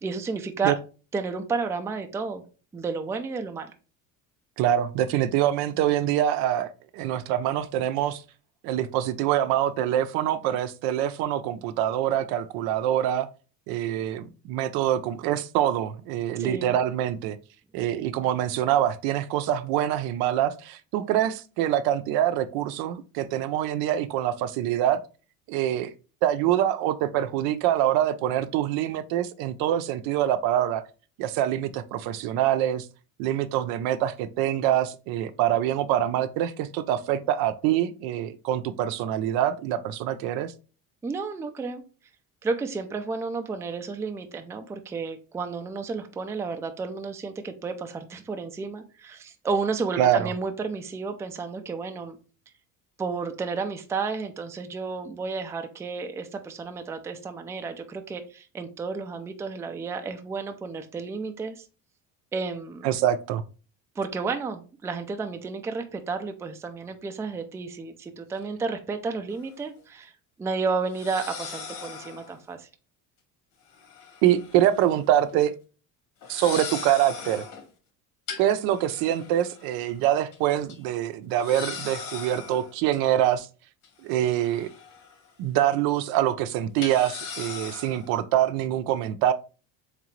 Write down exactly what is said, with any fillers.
Y eso significa De tener un panorama de todo, de lo bueno y de lo malo. Claro, definitivamente hoy en día, ah, en nuestras manos tenemos el dispositivo llamado teléfono, pero es teléfono, computadora, calculadora, eh, método de com es todo, eh, Sí. literalmente. Eh, y como mencionabas, tienes cosas buenas y malas. ¿Tú crees que la cantidad de recursos que tenemos hoy en día y con la facilidad, eh, te ayuda o te perjudica a la hora de poner tus límites en todo el sentido de la palabra? Ya sea límites profesionales, límites de metas que tengas, eh, para bien o para mal. ¿Crees que esto te afecta a ti, eh, con tu personalidad y la persona que eres? No, no creo. Creo que siempre es bueno uno poner esos límites, ¿no? Porque cuando uno no se los pone, la verdad todo el mundo siente que puede pasarte por encima. O uno se vuelve también Claro, muy permisivo pensando que, bueno, por tener amistades, entonces yo voy a dejar que esta persona me trate de esta manera. Yo creo que en todos los ámbitos de la vida es bueno ponerte límites, em, exacto. porque bueno, la gente también tiene que respetarlo y pues también empieza desde ti. Si, si tú también te respetas los límites, nadie va a venir a, a pasarte por encima tan fácil. Y quería preguntarte sobre tu carácter. ¿Qué es lo que sientes, eh, ya después de de haber descubierto quién eras, eh, dar luz a lo que sentías, eh, sin importar ningún comentario?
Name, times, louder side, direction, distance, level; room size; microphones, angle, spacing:
voice 1, 0.0-0.7 1.1-2.4 2.7-3.7 16.4-16.7 41.0-41.8 42.4-52.2 53.0-61.7 62.3-62.9 64.0-70.1 70.4-72.7, right 4 dB, 10° right, 0.3 m, -32 dB
voice 2, 4.6-8.2 8.6-13.3 13.7-17.4 17.7-25.0 25.5-25.9 26.2-30.8 31.2-32.9 33.2-40.5 50.0-50.3 62.8-63.4 74.2-75.5 76.3-77.4 78.4-83.5 84.0-84.7 85.4-89.3, right 11 dB, 80° right, 0.5 m, -25 dB
sound 1, 69.3-69.4 70.9-72.3 73.7-74.9 75.2-75.4 76.2-77.6 78.3-79.9 80.3-80.4 80.7-80.8 81.4-83.0 83.8-85.3 85.6-85.7 86.8-88.1, left 6 dB, 75° left, 1.4 m, -39 dB
3.8 x 3.3 x 3.1 m
cardioid pair, 120°, 36 cm